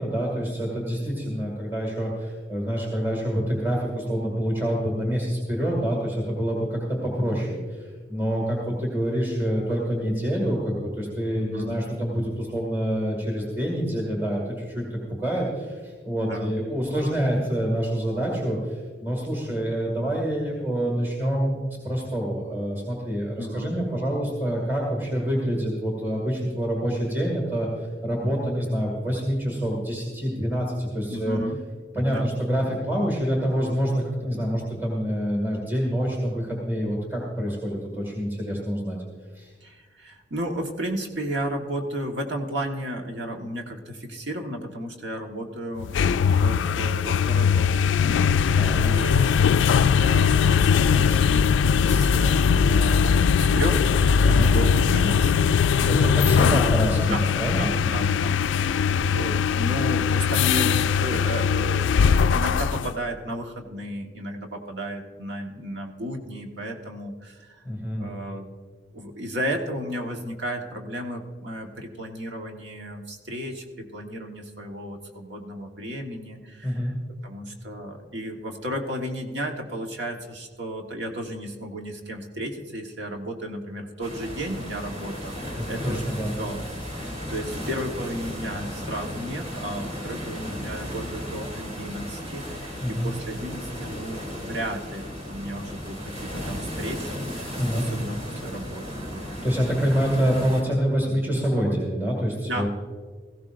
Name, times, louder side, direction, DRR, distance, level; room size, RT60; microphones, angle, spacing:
voice 1, 0.0-21.6 21.8-27.7 28.0-31.4 31.9-39.0 39.3-39.5 48.6-48.8 54.2-54.5 55.9-57.8 67.6-68.1 76.6-76.9 85.6-86.4 92.8-93.1 97.6-97.9 99.2-102.7, equal, 10° right, -2 dB, 2.2 m, -26 dB
voice 2, 11.4-11.8 16.2-16.5 20.0-20.1 23.4-23.8 31.1-31.6 32.1-32.3 39.6-48.4 48.8-56.6 57.0-67.6 68.0-68.5 68.9-76.9 77.2-86.6 87.0-99.4 102.4-102.7, equal, 70° right, 2 dB, 1.5 m, -34 dB
sound 1, 45.8-62.9, left 6 dB, 80° left, 0.3 m, -20 dB
sound 2, 84.0-100.6, equal, 35° right, 3.1 m, -35 dB
18.5 x 15.5 x 2.6 m, 1.5 s
head